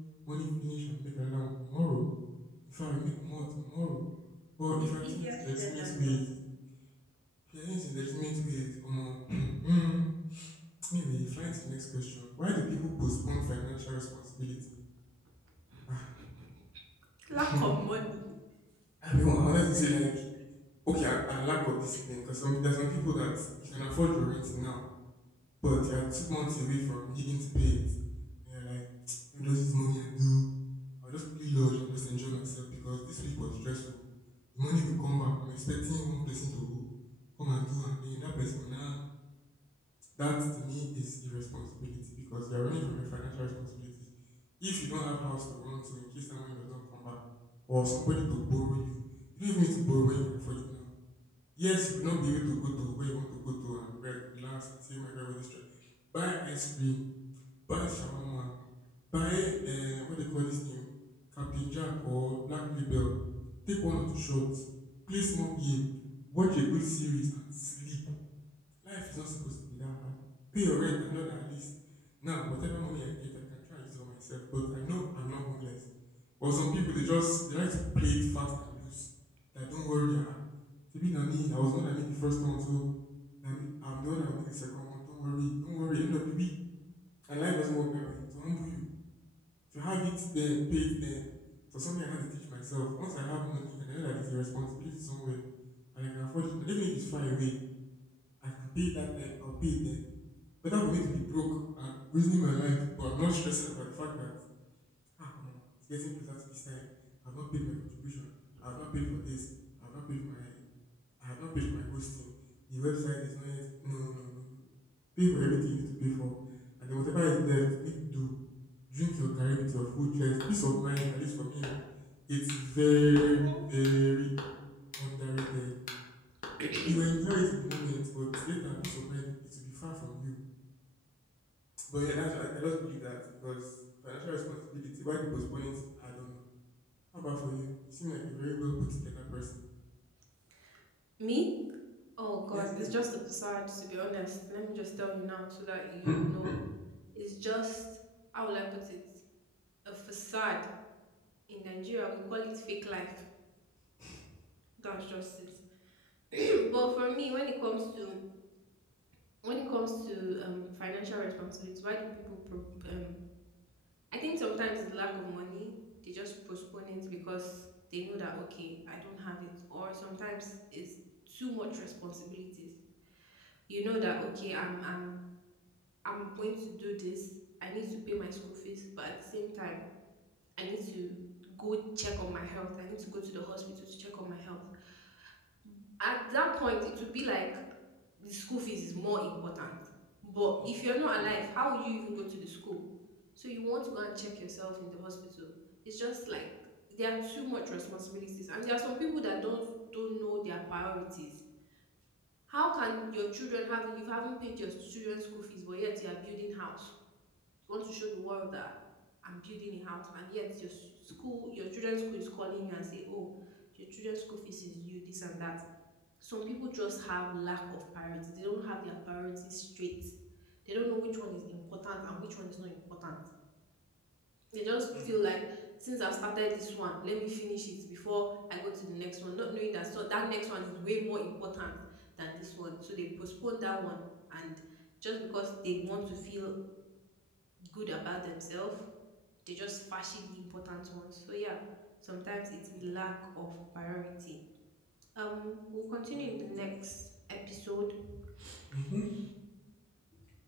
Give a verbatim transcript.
when you finish and take another one tomorrow. In fact, we make more tomorrow. But if It's you're doing it easier in to get legitimate than ways, to. if you're doing it in legitimate ways, um, mm, anyway, flying to the next question. Why do people postpone financial responsibility? Ah, Lack of money. I mean, I wanted to say like, okay, I, I lack of discipline because some, there's some people that you can afford your rent now, but you're two months away from needing to pay it. And you're like, you just use money and do. I'll just quickly lodge and just enjoy myself because this week was stressful. The money will come back. I'm expecting one person to come and do and then that person will now. That to me is irresponsibility because you're running from your financial responsibilities. If you don't have house to run to in case that money does not come back, or somebody to borrow you, you don't even need to borrow when you can afford it now. Yes, you will not be able to go to where you want to go to and relax and say, my God, what is stress. Buy ice cream, buy shawarma, buy, uh, what they call this thing, Captain Jack or Black Label. Take one or two shots, play small game, watch a good series and sleep. Life is not supposed to be that hard. Pay your rent and not at least. Now, whatever money I get, I can try it for myself, but I know I'm not homeless. But some people, they just, they like to play it fast and loose. Like, don't worry, ah, maybe not me, I was not I made the first one, so I'm the one that made the second one. Don't worry, don't worry, end up to be. And life doesn't work that way, to humble you. If you have it then, pay it then. So something I had to teach myself. Once I have money, and I know that it's a responsibility somewhere, and I can afford it, and even if it's far away, I can pay that then, I'll pay it then. But that will need to be broke and reasoning my life, but I'm not stressing about the fact that ah, it's getting closer to this time. I've not paid my contribution. I've not paid for this. I've not paid for my. I have not paid for my hosting. The website is not yet. No, no, no, no. Pay for everything you need to pay for, and then whatever is left, make do. Drink your curry with your food. There's peace of mind, at least for me. It's very, very underrated. You enjoy it in the moment, but later peace of mind, it will be far from you. But yeah, that's, I, I just believe that because financial responsibility, why you postpone it, I don't know. How about for you? You seem like a very well put together person. Me? Oh Yes, God, it's just absurd to be honest. Let me just tell you now so that you know. It's just, how will I put it? A facade. In Nigeria, we call it fake life. That's just it. But for me, when it comes to when it comes to um, financial responsibility, why do people pro- um, I think sometimes it's lack of money. They just postpone it because they know that okay, I don't have it, or sometimes it's too much responsibilities. You know that okay, I'm I'm I'm going to do this. I need to pay my school fees, but at the same time, I need to go check on my health. I need to go to the hospital to check on my health. At that point, it would be like the school fees is more important. But if you're not alive, how will you even go to the school? So you want to go and check yourself in the hospital. It's just like there are too much responsibilities, and there are some people that don't don't know their priorities. How can your children have you haven't paid your children's school fees, but yet you are building house? You want to show the world that I'm building a house, and yet your s- school, your children's school is calling you and say, "Oh, your children's school fees is due, this and that." Some people just have lack of priorities. They don't have their priorities straight. They don't know which one is important and which one is not important. They just feel like since I've started this one, let me finish it before I go to the next one, not knowing that so that next one is way more important than this one. So they postpone that one, and just because they want to feel good about themselves, they just fashion the important ones. So yeah, sometimes it's the lack of priority. Um, we'll continue in the next episode. Mm-hmm.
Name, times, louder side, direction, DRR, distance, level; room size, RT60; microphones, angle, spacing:
voice 1, 0.3-2.0 2.7-4.0 4.6-6.3 7.5-10.5 10.9-14.5 15.9-16.0 17.3-17.6 19.0-20.2 20.9-24.8 25.6-27.8 28.4-28.8 29.3-30.5 31.0-34.0 34.5-36.8 37.4-39.0 40.2-42.0 42.3-43.9 44.6-47.2 47.7-49.0 49.4-50.9 51.6-55.6 56.1-57.0 57.7-58.5 59.1-60.9 61.3-63.1 63.7-64.6 65.1-65.8 66.3-68.1 68.8-70.1 70.5-71.7 72.2-75.8 76.4-79.0 79.5-80.3 80.9-82.8 83.4-86.5 87.3-88.8 89.7-91.2 91.7-95.4 95.9-97.5 98.4-100.0 100.6-104.3 105.2-105.6 105.9-106.8 107.2-107.7 108.0-108.3 108.6-109.4 109.8-110.6 111.2-112.3 112.7-114.6 115.2-116.3 116.8-118.3 118.9-121.8 122.3-124.3 125.0-125.7 126.8-130.4 131.9-133.2 133.4-133.7 134.0-136.4 137.1-139.5 142.5-142.9 146.0-146.6 154.0-154.2 224.9-225.0 246.1-246.2 246.7-246.8 248.7-249.1, left 1 dB, 15° left, -10 dB, 1.7 m, -34 dB
voice 2, 4.8-6.2 15.7-16.5 17.2-18.2 123.1-123.6 126.6-127.0 140.5-140.8 141.2-141.5 142.2-146.5 147.1-147.8 148.3-149.0 149.8-150.6 151.5-153.1 154.8-155.5 156.3-158.2 159.4-163.2 164.1-165.7 166.0-167.6 167.9-170.9 171.3-172.7 173.2-175.2 176.0-177.3 177.6-179.8 180.6-185.3 185.6-187.5 188.2-189.8 190.2-192.8 193.4-195.5 195.8-196.5 196.9-201.3 202.5-206.9 207.7-208.7 209.2-213.3 213.9-215.5 216.2-220.1 220.7-223.2 224.5-234.0 234.3-234.5 235.0-236.5 237.6-238.8 239.5-241.6 242.1-244.4 245.1-247.9 248.4-248.9, right 1 dB, 85° right, 1 dB, 1.5 m, -38 dB
sound 1, 120.4-121.1 121.6-122.0 122.5-122.7 123.1-123.3 123.8-124.0 124.4-125.1 125.4-125.6 125.9-126.0 126.4-126.9 127.3-127.9 128.3-129.0, left 2 dB, 40° left, 1.7 m, -43 dB
6.6 x 5.3 x 4.6 m, 1.1 s
head